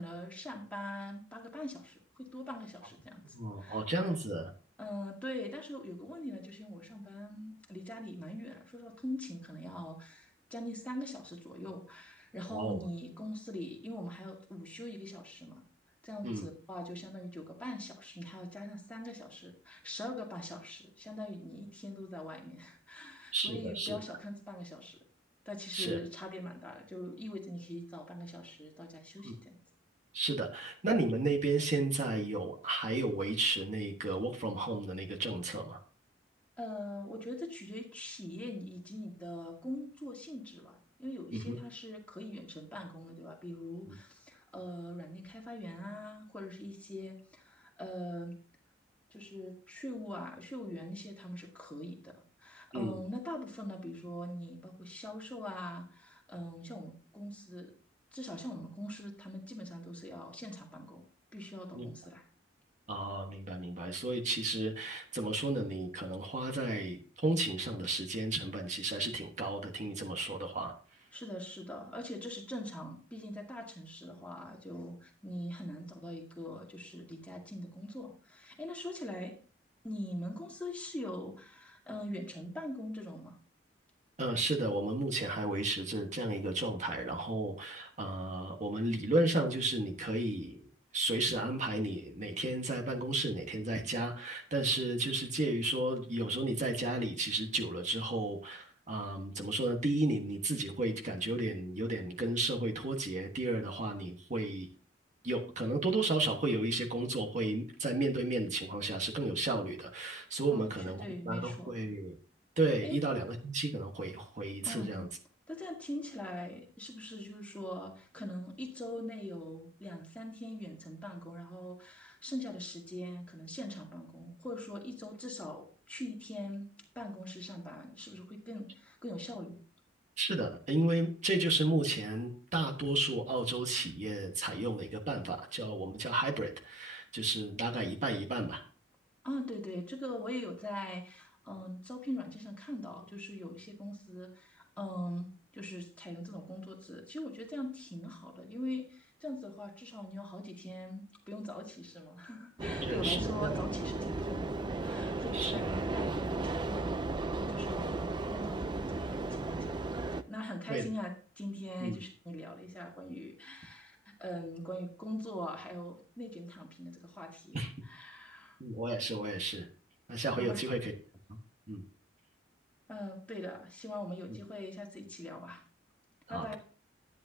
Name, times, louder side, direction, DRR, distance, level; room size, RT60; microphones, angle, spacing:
voice 1, 0.0-3.8 4.8-15.6 16.0-25.0 25.5-29.6 36.6-48.4 49.1-57.7 58.1-61.0 61.3-62.3 71.1-79.3 79.8-83.4 110.5-111.7 112.8-113.0 114.6-115.0 115.5-129.6 139.2-157.0 157.3-159.8 160.1-168.6 170.4-170.6 172.9-175.6 176.3-176.6, left 1 dB, 10° left, -1 dB, 2.3 m, -43 dB
voice 2, 3.3-4.5 12.5-12.8 16.2-16.5 23.3-24.0 25.7-26.0 29.2-29.3 30.1-35.8 41.3-41.6 43.9-44.0 52.7-53.0 61.7-61.9 62.9-70.7 84.2-90.7 90.9-104.7 105.2-112.1 112.6-115.1 130.2-138.6 152.8-153.6 155.3-155.8 160.7-160.9 161.8-161.9 167.5-167.7 168.6-169.7 170.1-170.9 171.7-171.8 174.3-174.4 176.3-176.6, right 2 dB, 40° right, 2 dB, 1.4 m, -33 dB
sound 1, 152.6-160.2, right 2 dB, 25° right, 0.5 m, -35 dB
10.5 x 10.5 x 2.8 m, 0.40 s
head